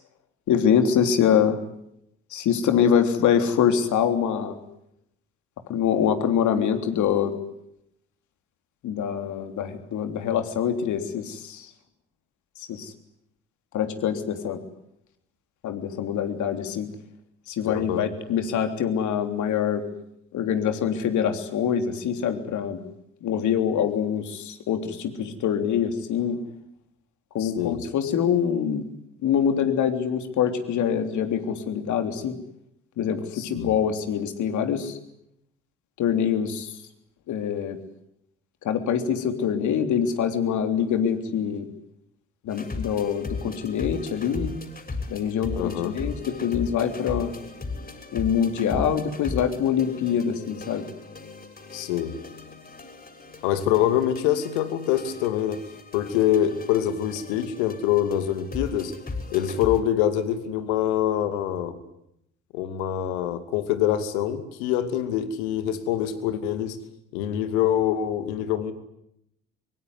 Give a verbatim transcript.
eventos, né? Se, a, se isso também vai, vai forçar uma, um aprimoramento do, da, da, da relação entre esses, esses praticantes dessa, sabe, dessa modalidade, assim, se vai, uhum. vai começar a ter uma maior organização de federações, assim, sabe, para mover alguns outros tipos de torneio, assim, como, como se fosse um, uma modalidade de um esporte que já é, já é bem consolidado, assim. Por exemplo, futebol, assim, eles têm vários torneios, é, cada país tem seu torneio, daí eles fazem uma liga meio que da, do, do continente ali, da região do uhum. continente, depois eles vão para um mundial e depois vai para uma Olimpíada, assim, sabe? Sim. Ah, mas provavelmente é assim que acontece também, né? Porque, por exemplo, o skate que entrou nas Olimpíadas, eles foram obrigados a definir uma, uma confederação que, atender, que respondesse por eles em nível, em nível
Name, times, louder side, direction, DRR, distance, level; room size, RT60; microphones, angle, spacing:
voice 1, 0.5-1.6 2.3-4.6 5.7-7.4 8.8-11.7 12.6-12.9 13.7-14.6 15.6-16.9 17.5-19.8 20.3-22.8 23.2-26.4 27.3-28.8 29.2-32.4 33.0-34.9 36.0-36.7 37.3-37.8 38.6-41.7 42.4-44.6 45.1-47.3 48.1-50.9, left 8 dB, 55° left, 7 dB, 3.4 m, -24 dB
voice 2, 17.6-18.0 27.4-27.8 33.3-33.7 45.6-46.0 51.7-52.2 53.4-55.6 55.9-59.0 59.3-61.8 62.5-66.8 67.1-68.7, left 11 dB, 70° left, 10 dB, 2.6 m, -25 dB
sound 1, 42.5-59.8, left 3 dB, 25° left, 7.1 m, -37 dB
23.5 x 23.5 x 9.7 m, 0.79 s
figure-of-eight pair, 55°, 35 cm